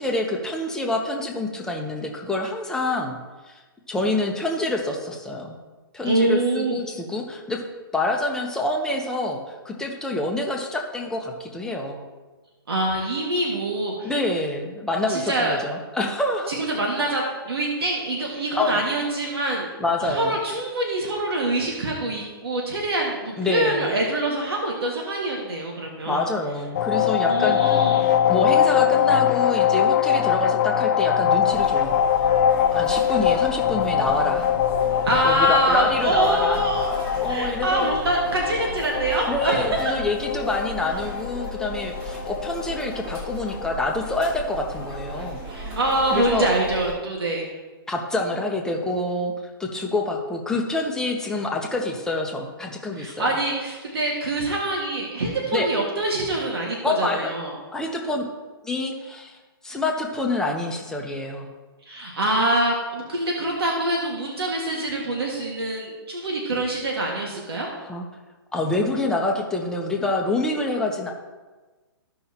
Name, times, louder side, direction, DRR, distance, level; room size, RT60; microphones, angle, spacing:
voice 1, 0.0-3.2 3.5-3.6 3.9-5.6 5.9-7.6 7.9-12.0 14.0-16.5 18.5-18.8 19.8-20.4 23.4-23.9 26.1-27.8 28.3-32.0 32.7-34.5 35.2-36.6 37.2-37.9 39.3-45.4 46.1-46.5 47.9-49.3 49.6-53.3 55.5-55.7 56.8-57.2 57.7-58.3 58.6-59.4 59.6-61.5 67.8-68.1 68.5-71.1, left 2 dB, 5° left, 0 dB, 1.0 m, -26 dB
voice 2, 6.0-6.8 12.7-14.1 15.1-15.6 16.5-19.7 20.0-26.2 27.2-28.2 35.0-36.9 37.3-39.9 45.5-47.5 53.0-57.5 61.9-67.7, right 1 dB, 80° right, -1 dB, 1.8 m, -25 dB
sound 1, 26.7-45.3, left 9 dB, 45° left, 0.5 m, -23 dB
Crowded fast food restaurant, 31.5-46.9, right 1 dB, 25° right, 2.5 m, -36 dB
15.0 x 5.6 x 2.9 m, 1.3 s
hypercardioid pair, 145°, 13 cm